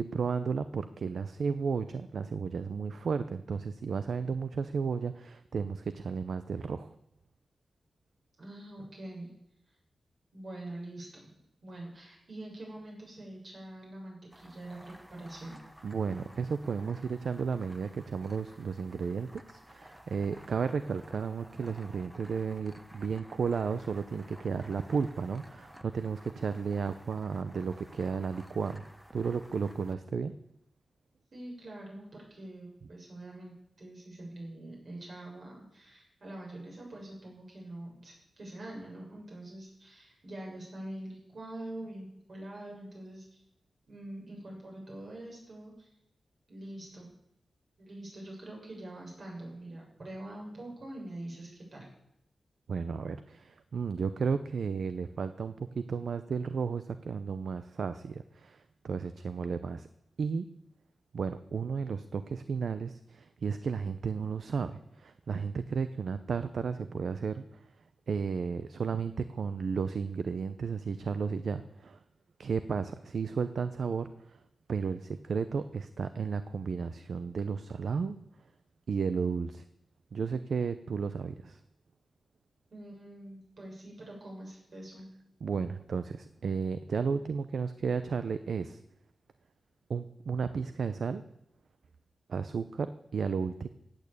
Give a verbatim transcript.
probándola porque la cebolla, la cebolla es muy fuerte, entonces si va sabiendo mucha cebolla, tenemos que echarle más del rojo. Ah, ok. Bueno, listo. Bueno, ¿y en qué momento se echa la mantequilla a la preparación? Bueno, eso podemos ir echando a la medida que echamos los, los ingredientes. Eh, cabe recalcar, amor, que los ingredientes deben ir bien colados, solo tiene que quedar la pulpa, ¿no? No tenemos que echarle agua de lo que queda en la licuado. ¿Tú lo, lo, lo colaste bien? Sí, claro, porque pues obviamente si se le echa agua a la mayonesa, pues supongo que no, que se daña, ¿no? Entonces ya ya está bien licuado, bien colado, entonces mm, incorporo todo esto, listo, listo, yo creo que ya va estando. Mira, prueba un poco y me dices qué tal. Bueno, a ver, mm, yo creo que le falta un poquito más del rojo, está quedando más ácida. Entonces echémosle más. Y bueno, uno de los toques finales, y es que la gente no lo sabe. La gente cree que una tártara se puede hacer eh, solamente con los ingredientes, así echarlos y ya. ¿Qué pasa? Sí sueltan sabor, pero el secreto está en la combinación de lo salado y de lo dulce. Yo sé que tú lo sabías. Mm, pues sí, pero ¿cómo es eso? Bueno, entonces, eh, ya lo último que nos queda echarle es un- una pizca de sal, azúcar y a lo último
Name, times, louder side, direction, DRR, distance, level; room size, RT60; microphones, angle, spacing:
voice 1, 0.0-6.9 15.8-28.8 29.1-30.3 52.7-59.9 60.2-60.5 61.1-67.6 68.1-72.0 72.4-74.4 74.7-78.2 78.9-79.6 80.1-81.6 85.4-88.8 89.9-91.2 92.3-93.7, right 5 dB, 75° right, 11 dB, 0.7 m, -33 dB
voice 2, 8.4-9.3 10.3-11.3 11.6-15.6 31.3-43.4 43.9-45.9 46.5-47.1 47.8-51.9 82.7-85.1, right 1 dB, 55° right, -1 dB, 7.0 m, -44 dB
sound 1, 14.3-30.0, equal, 5° right, 1.1 m, -54 dB
15.0 x 9.1 x 8.4 m, 0.81 s
wide cardioid pair, 100°, 0 cm